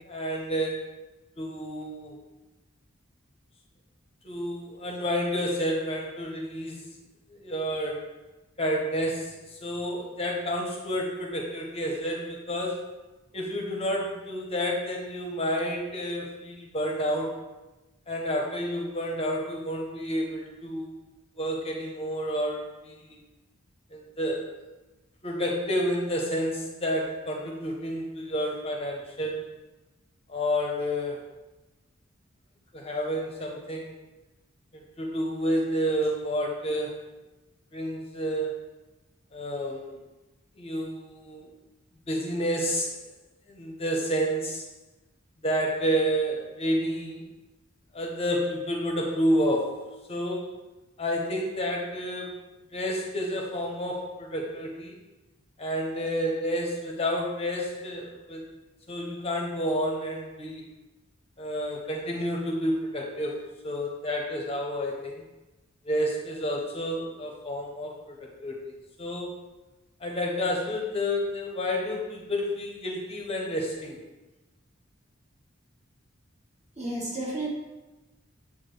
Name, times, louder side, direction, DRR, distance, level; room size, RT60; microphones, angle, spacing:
voice 1, 0.1-0.9 1.4-2.2 4.2-6.8 7.3-8.0 8.6-12.9 13.3-17.4 18.1-20.9 21.4-22.9 23.9-24.5 25.2-29.5 30.3-31.2 32.7-34.0 35.0-36.9 37.7-38.6 39.3-40.0 40.6-41.5 42.1-43.0 43.5-44.6 45.4-47.3 47.9-49.8 50.1-50.5 51.0-52.4 52.7-55.0 55.6-58.5 58.9-60.6 61.4-63.4 63.6-65.2 65.8-68.6 69.0-69.3 70.0-74.0, equal, 30° left, 0 dB, 0.8 m, -30 dB
voice 2, 76.8-77.5, right 1 dB, 35° right, -5 dB, 1.5 m, -31 dB
7.2 x 4.3 x 3.2 m, 1.1 s
head